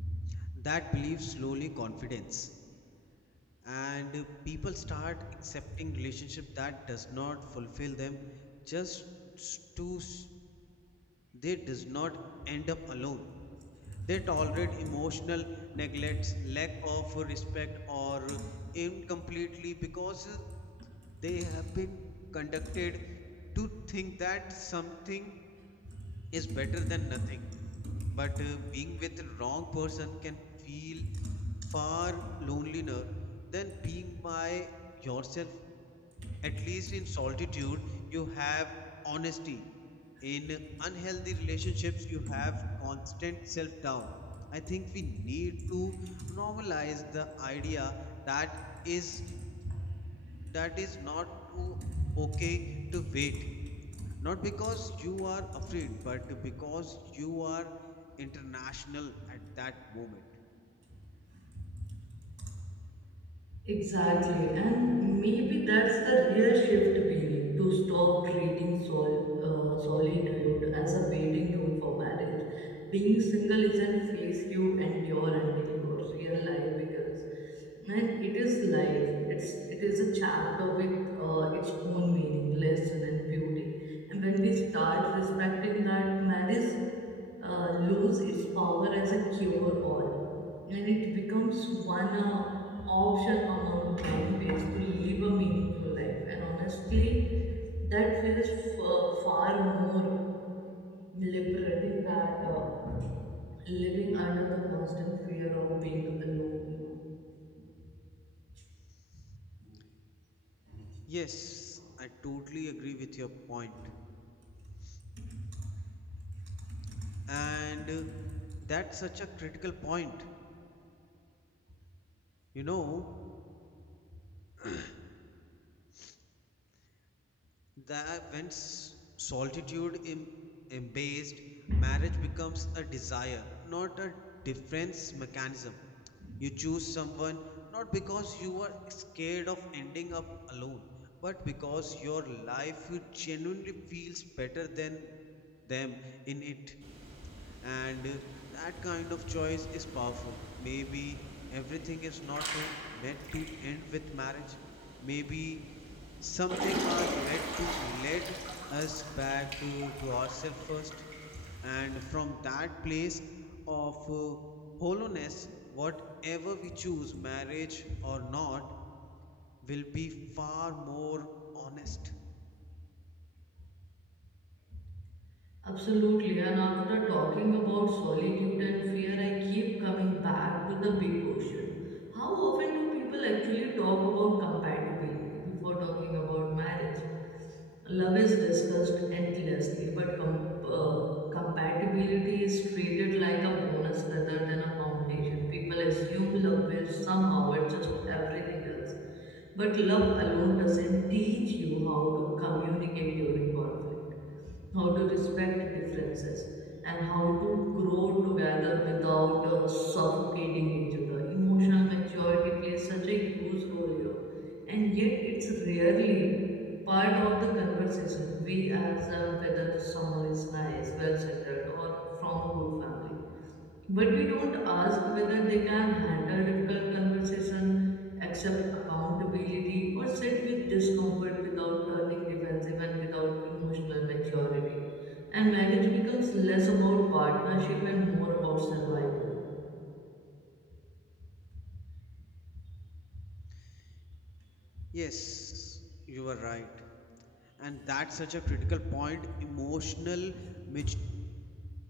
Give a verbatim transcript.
That belief slowly confidence, and people start accepting relationship that does not fulfill them just to s- they does not end up alone. They tolerate emotional neglects, lack of respect, or incompletely because they have been conducted to think that something is better than nothing. But uh, being with the wrong person can feel far lonelier than being by yourself. At least in solitude, you have honesty. In unhealthy relationships, you have constant self doubt. I think we need to normalize the idea that is that is not to okay to wait, not because you are afraid, but because you are international at that moment. Exactly, and maybe that's the real shift we need to stop treating sol- uh, solitude as a waiting room for marriage. Being single isn't phase you endure until your real life begins, and it is life. It's it is a chapter with uh, its own meaning, lesson, and beauty. And when we start respecting that, marriage uh, lose its power as a cure all, and it becomes one uh, option among many ways to live a meaningful life. And honestly, that feels f- far more liberating that uh, living under the constant fear of being alone, you know. Yes, I totally agree with your point. And uh, that's such a critical point. You know, that when s- solitude im- embraced, marriage becomes a desire, not a defense mechanism. You choose someone not because you are scared of ending up alone, but because your life genuinely feels better than them in it. And uh, that kind of choice is powerful. Maybe everything is not uh, meant to end with marriage. Maybe something are meant to lead us back uh, to ourselves first. And from that place of uh, hollowness, whatever we choose, marriage or not, will be far more honest. Absolutely. And after talking about solitude and fear, I keep coming back to the big question. How often do people actually talk about compatibility before talking about marriage? Love is discussed endlessly, but com- uh, compatibility is treated like a bonus rather than a competition. People assume love will somehow adjust everything else. But love alone doesn't teach you how to communicate during conflict, how to respect differences, and how to grow together without uh, suffocating each other. Emotional maturity plays such a huge role here, and yet it's rarely part of the conversation. We assume whether someone is nice, well settled, or from a good family, but we don't ask whether they can handle difficult conversation, accept accountability, or sit with discomfort without turning defensive and without emotional maturity. And marriage becomes less about partnership and more about survival. Yes, you are right. And that's such a critical point. Emotional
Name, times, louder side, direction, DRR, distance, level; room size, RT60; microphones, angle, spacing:
voice 1, 0.4-2.5 3.6-5.2 5.4-8.2 8.7-9.0 9.4-10.3 11.3-12.2 12.5-13.2 14.1-18.4 18.7-20.4 21.2-22.0 22.3-23.0 23.6-25.3 26.3-27.4 28.1-30.4 30.6-31.0 31.7-33.1 33.5-34.7 35.0-35.5 36.4-38.7 39.0-39.6 40.2-44.1 44.5-47.9 48.2-48.5 48.8-49.2 50.5-51.8 52.2-52.6 52.9-53.3 54.2-57.7 58.2-60.2 111.1-113.7 114.9-115.0 117.3-118.1 118.7-120.1 122.5-123.1 124.6-124.9 126.0-126.1 127.8-128.9 129.2-130.3 130.7-131.3 131.8-134.2 134.5-135.8 136.4-137.4 137.7-140.8 141.2-145.1 145.7-146.0 146.3-146.7 147.6-148.2 148.5-151.2 151.5-154.6 155.0-155.6 156.2-158.3 158.7-160.9 161.6-163.2 163.7-164.4 164.8-165.9 166.2-168.6 169.6-171.3 171.5-172.0 244.9-245.8 246.1-246.7 247.6-250.9, left 4 dB, 55° left, 12 dB, 0.6 m, -38 dB
voice 2, 31.0-31.5 36.2-36.3 49.6-49.8 50.3-50.6 51.8-52.2 52.5-52.7 54.0-54.1 62.4-62.5 63.6-77.1 77.8-86.8 87.4-90.2 90.7-92.5 92.9-97.3 97.8-100.2 101.1-103.1 103.6-107.0 110.7-110.8 111.8-111.9 113.8-113.9 115.2-115.5 116.9-117.0 131.7-131.9 136.2-136.4 171.8-171.9 175.6-181.7 182.1-186.9 187.8-198.8 199.2-204.0 204.7-206.4 206.8-214.2 214.7-216.4 216.9-223.1 223.9-234.8 235.3-239.4 248.5-248.6, right 1 dB, 75° right, -1 dB, 2.8 m, -30 dB
Water / Splash splatter / Drip, 146.8-162.1, right 1 dB, 30° right, 2.2 m, -42 dB
17.5 x 9.8 x 6.7 m, 2.7 s
head